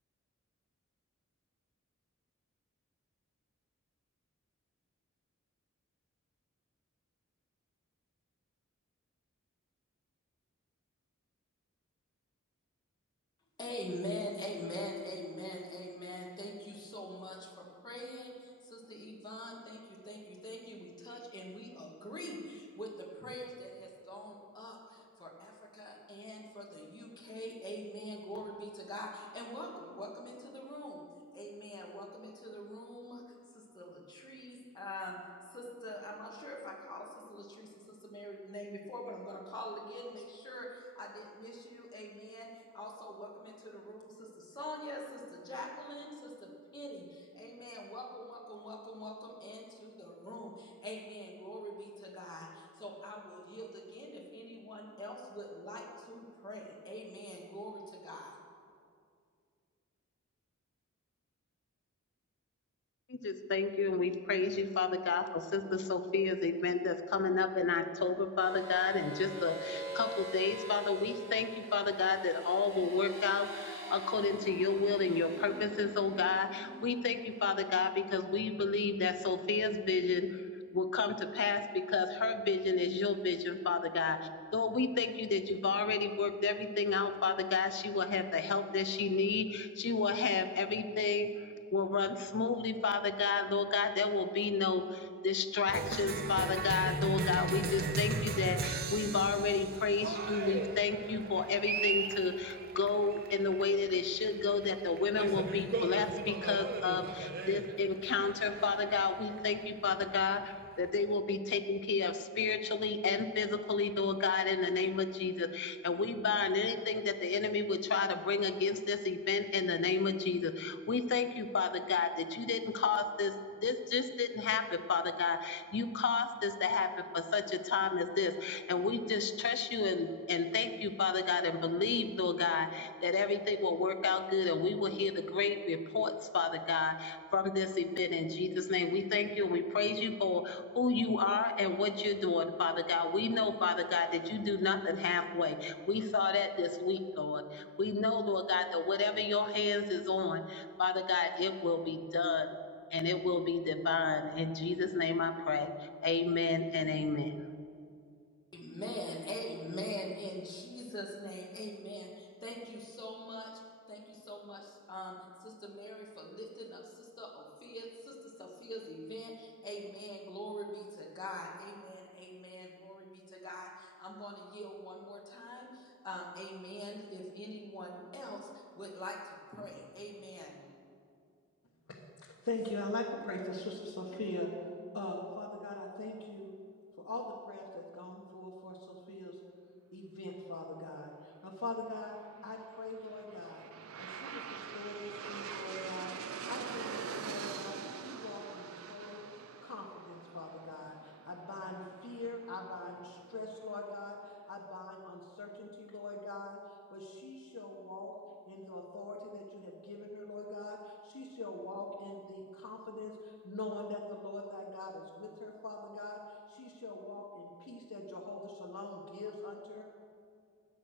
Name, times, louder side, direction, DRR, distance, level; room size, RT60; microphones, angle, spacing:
voice 1, 13.6-31.0 31.3-35.2 35.5-58.4 158.5-163.6 163.9-180.6, equal, 20° left, -2 dB, 2.0 m, -45 dB
voice 2, 63.1-80.4 80.7-91.3 91.7-123.3 123.6-152.6 152.9-155.7 156.0-157.4, left 4 dB, 55° left, 11 dB, 0.6 m, -31 dB
sound 1, 68.4-79.2, equal, 15° right, 2.3 m, -46 dB
Cheering, 95.7-110.9, right 3 dB, 45° right, 0.7 m, -38 dB
voice 3, 181.9-186.5 187.0-189.4 189.9-193.7 194.0-199.2 199.6-208.1 208.5-219.8, left 2 dB, 85° left, -3 dB, 1.2 m, -43 dB
Aircraft, 192.9-203.9, right 6 dB, 85° right, 0.5 m, -45 dB
13.0 x 9.3 x 6.4 m, 2.3 s
head